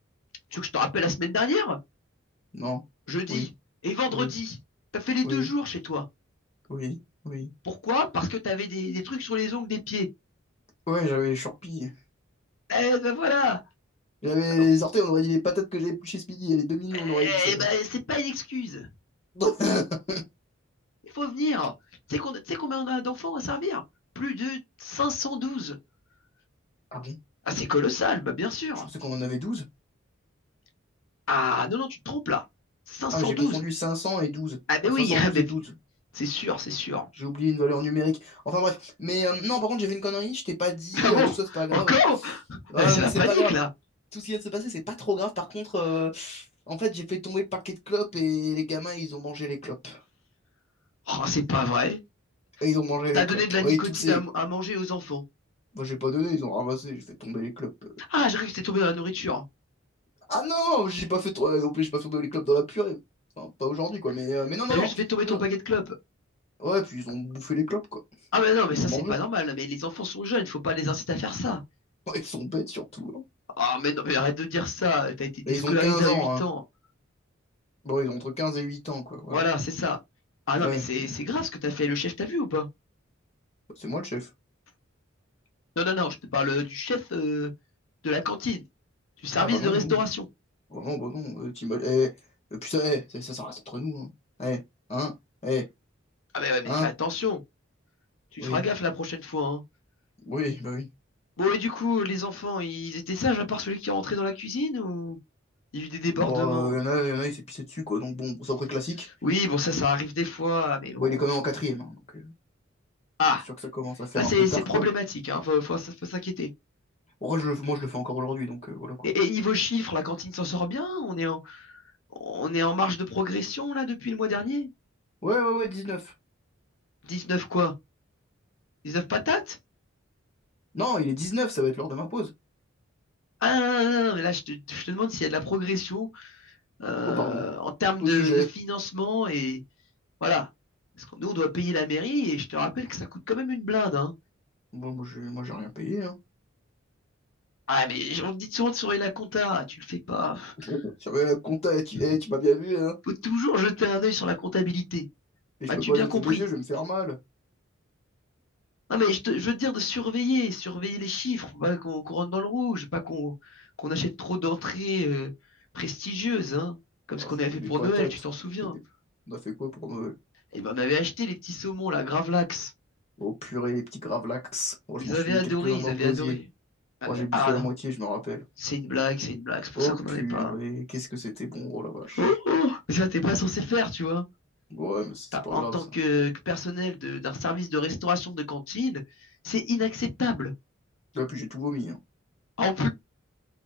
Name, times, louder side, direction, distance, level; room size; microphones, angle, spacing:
voice 1, 0.5-1.8 3.1-3.5 3.8-4.6 4.9-6.0 7.6-10.1 12.7-13.6 17.0-18.9 21.0-21.7 22.1-23.8 24.2-25.8 27.5-28.9 31.3-32.4 32.9-33.6 34.7-35.5 36.1-37.1 40.9-41.3 41.7-43.7 51.1-52.0 53.1-55.2 58.1-59.4 64.7-65.9 68.3-71.6 73.6-76.6 79.3-80.0 80.5-82.7 85.8-87.5 88.0-88.6 89.2-90.3 96.3-97.4 98.3-99.6 101.4-105.2 105.7-106.8 109.2-111.2 113.2-113.4 114.2-116.5 119.0-121.8 122.2-124.7 127.0-127.7 128.8-129.6 133.4-136.3 136.8-139.6 140.2-140.5 141.2-144.1 147.7-150.7 153.2-155.1 155.7-156.4 158.9-163.3 163.8-165.3 165.7-166.8 167.1-168.7 170.5-172.7 175.0-176.4 177.0-177.7 178.6-180.5 182.2-184.2 185.3-189.0 189.4-190.5 192.6-192.9, left 4 dB, 90° left, 0.8 m, -27 dB
voice 2, 10.9-11.9 14.2-17.7 19.4-20.2 26.9-27.2 29.0-29.6 33.1-34.6 35.0-35.6 37.2-41.2 41.5-41.9 42.7-43.5 44.1-50.0 52.6-54.2 55.7-57.7 60.3-63.0 63.4-64.9 65.2-65.4 66.6-68.0 68.8-69.1 72.1-73.2 75.5-76.4 77.8-79.5 80.6-80.9 81.1-81.2 83.8-84.3 89.4-90.0 90.7-92.1 92.5-94.1 94.4-94.6 94.9-95.1 95.4-95.7 96.6-96.9 98.4-98.7 100.3-100.9 106.2-109.1 111.0-112.3 113.8-114.8 117.2-119.1 125.2-126.1 130.7-132.3 137.0-137.4 138.0-138.4 144.7-146.2 150.6-153.0 155.6-157.2 167.5-168.1 168.6-168.8 169.3-170.1 173.2-176.4 177.1-178.4 179.8-182.3 184.7-185.8 191.1-192.0, left 2 dB, 35° left, 1.0 m, -28 dB
3.0 x 2.6 x 2.3 m
head